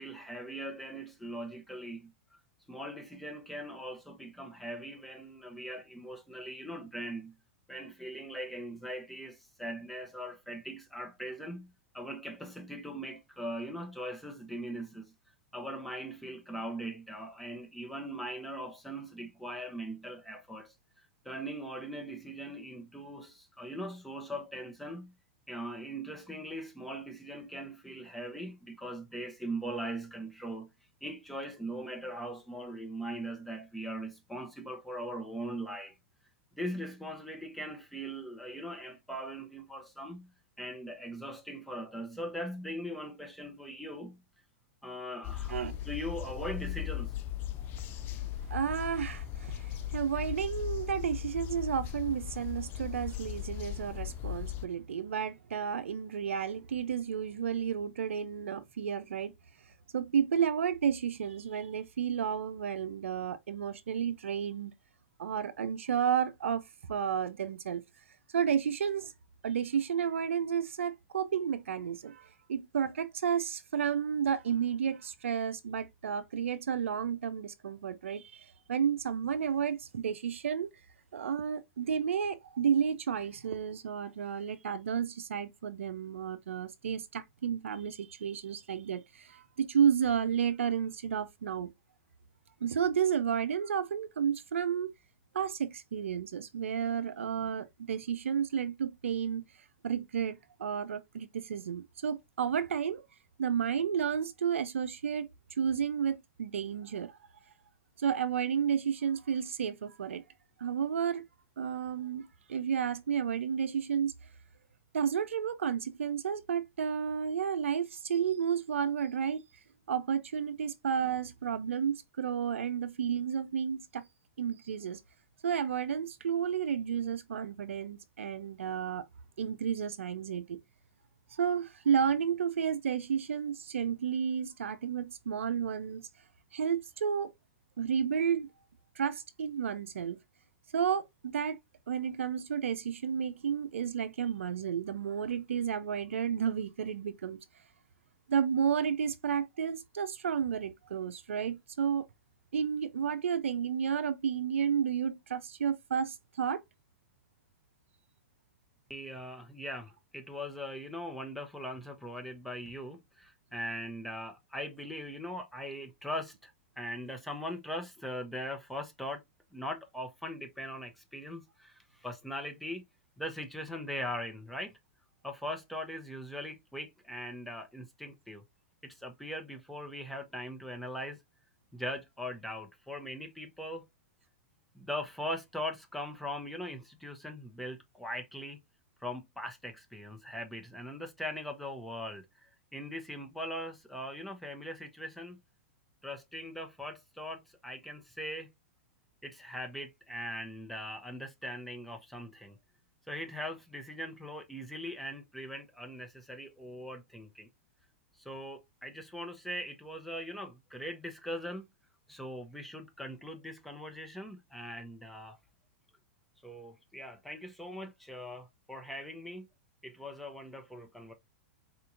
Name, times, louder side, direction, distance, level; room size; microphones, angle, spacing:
voice 1, 0.0-2.1 2.7-7.3 7.7-11.7 11.9-15.1 15.5-20.7 21.2-25.1 25.5-30.7 31.0-35.9 36.6-40.3 40.6-44.2 44.8-45.6 45.8-47.2 158.9-166.5 166.8-169.2 169.5-172.8 173.2-174.7 175.2-178.4 178.8-181.2 181.7-183.8 184.7-188.6 189.0-192.2 192.7-195.4 196.0-198.5 199.2-202.6 203.1-207.5 208.2-211.6 212.1-215.4 216.4-219.5 219.8-221.1, equal, ahead, 1.0 m, -40 dB
sound 1, 45.2-54.7, left 11 dB, 30° left, 0.3 m, -38 dB
voice 2, 48.1-59.3 59.9-64.7 65.2-67.8 68.3-69.1 69.4-80.7 81.1-91.7 92.6-94.9 95.3-99.5 99.8-103.1 103.4-105.3 105.6-107.2 108.0-110.2 110.6-111.2 111.6-114.1 114.9-119.4 119.9-124.1 124.4-125.0 125.4-129.0 129.4-130.6 131.3-136.1 136.5-137.3 137.8-138.5 139.0-140.2 140.7-141.6 141.9-147.4 148.3-152.1 152.5-156.6, right 7 dB, 90° right, 0.5 m, -32 dB
4.2 x 2.8 x 2.5 m
hypercardioid pair, 120°, 7 cm